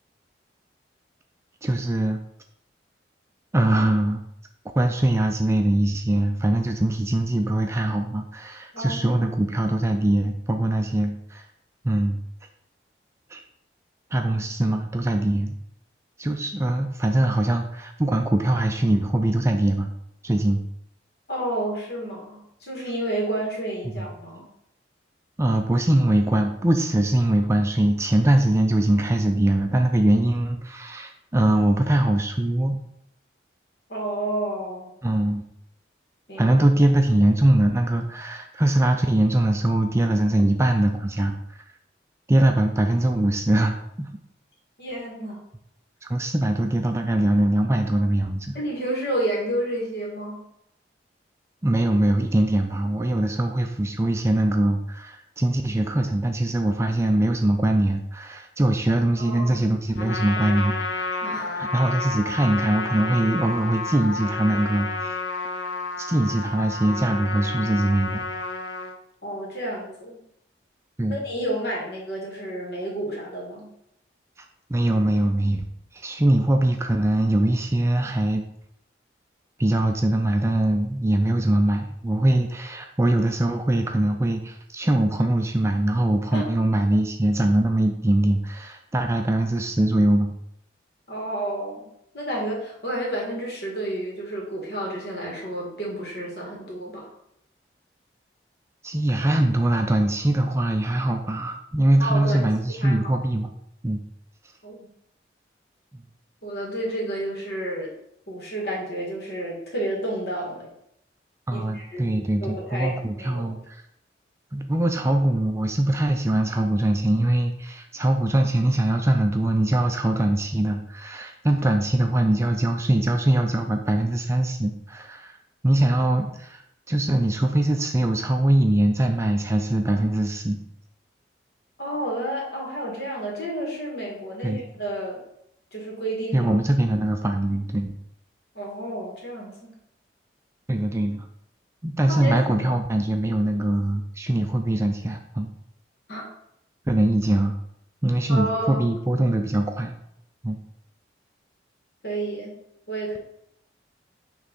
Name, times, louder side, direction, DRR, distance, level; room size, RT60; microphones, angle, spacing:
voice 1, 1.6-2.2 3.5-4.2 4.8-11.5 11.8-12.2 13.3-13.4 14.1-15.5 16.2-19.9 20.2-20.6 24.0-24.1 25.4-32.8 35.0-35.4 36.4-41.3 42.3-44.1 46.0-48.6 51.6-61.1 61.4-65.2 66.0-68.3 71.0-71.2 74.4-75.7 75.9-78.4 79.6-90.3 98.8-103.5 103.8-104.0 111.5-113.8 114.5-125.3 125.6-126.6 126.9-130.6 134.4-134.6 136.3-137.9 140.7-141.3 141.8-145.5 146.9-147.5 148.0-149.9 150.4-150.6, right 1 dB, 15° right, 4 dB, 0.4 m, -22 dB
voice 2, 8.7-9.4 21.3-24.5 33.9-34.9 36.3-36.6 44.8-45.4 48.5-50.4 59.3-59.6 61.2-61.5 69.2-70.2 71.1-73.7 86.3-86.5 91.1-91.9 92.1-97.1 102.0-102.4 102.8-103.1 104.6-104.9 106.4-107.9 108.3-110.7 111.5-113.6 131.8-135.2 135.7-136.5 138.5-139.7 142.1-142.7 146.1-146.2 148.3-148.9 152.0-152.6 152.9-153.2, right 1 dB, 60° left, -2 dB, 2.0 m, -30 dB
Trumpet, 60.0-69.0, left 3 dB, 75° left, 0.7 m, -30 dB
6.2 x 3.3 x 5.3 m, 0.76 s
head